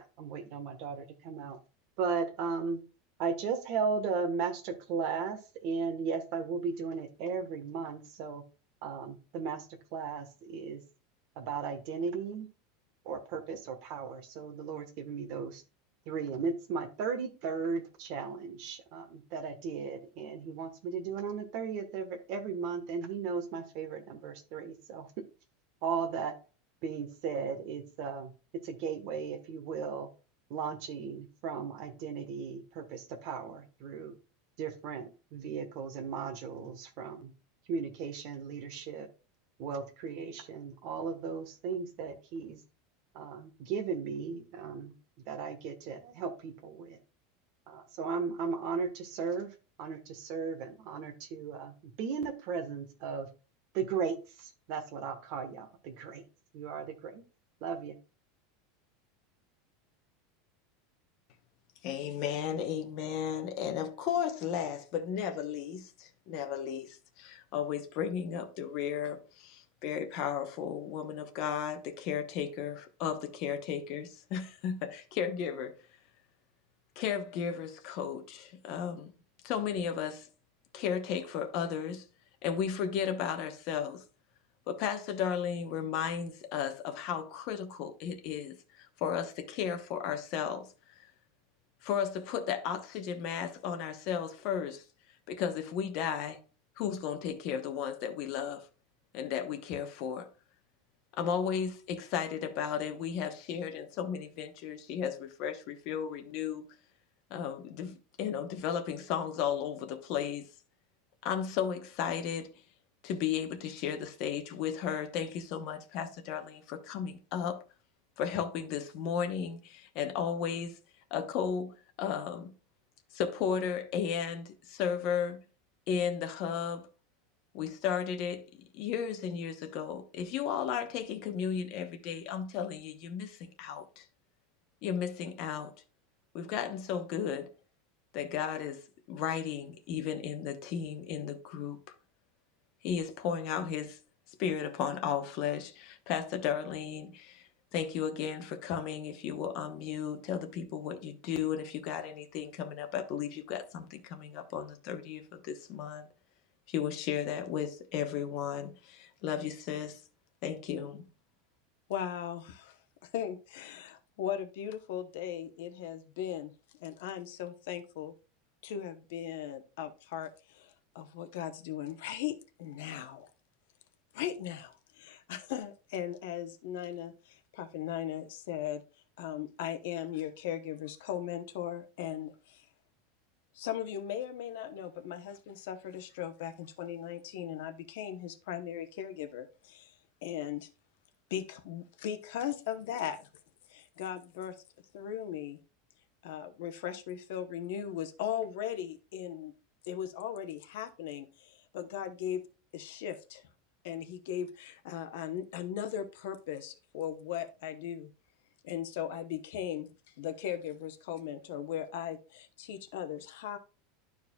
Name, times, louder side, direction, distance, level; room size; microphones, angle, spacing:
voice 1, 0.0-1.6 2.0-2.8 3.2-8.4 8.8-10.8 11.4-12.5 13.0-15.6 16.1-25.1 25.8-26.3 26.8-28.3 28.6-30.1 30.5-34.2 34.6-37.3 37.7-39.1 39.6-42.6 43.1-44.9 45.2-47.0 47.7-53.3 53.7-56.2 56.5-57.2 57.6-58.0, right 5 dB, 40° right, 1.3 m, -36 dB
voice 2, 61.8-75.7 77.0-79.1 79.4-80.3 80.7-82.1 82.4-84.0 84.7-90.7 91.8-94.8 95.3-96.4 96.8-98.7 99.1-100.3 101.1-106.6 107.3-110.5 111.2-112.5 113.0-117.6 118.2-120.8 121.1-122.6 123.1-125.4 125.9-126.9 127.5-134.0 134.8-135.8 136.3-137.5 138.1-141.9 142.8-144.0 144.4-147.5 147.7-156.1 156.7-160.0 160.4-161.1, left 8 dB, 40° left, 1.0 m, -34 dB
voice 3, 161.9-162.8 163.0-166.5 166.8-168.1 168.6-172.3 172.6-173.3 174.1-178.8 179.2-182.6 183.5-189.9 190.2-190.7 191.3-193.3 193.7-194.5 194.9-195.6 196.2-199.5 199.9-202.4 202.7-203.4 203.8-208.1 208.6-209.9 210.2-213.6, left 10 dB, 60° left, 0.9 m, -38 dB
12.0 x 4.6 x 2.3 m
supercardioid pair, 180°, 0 cm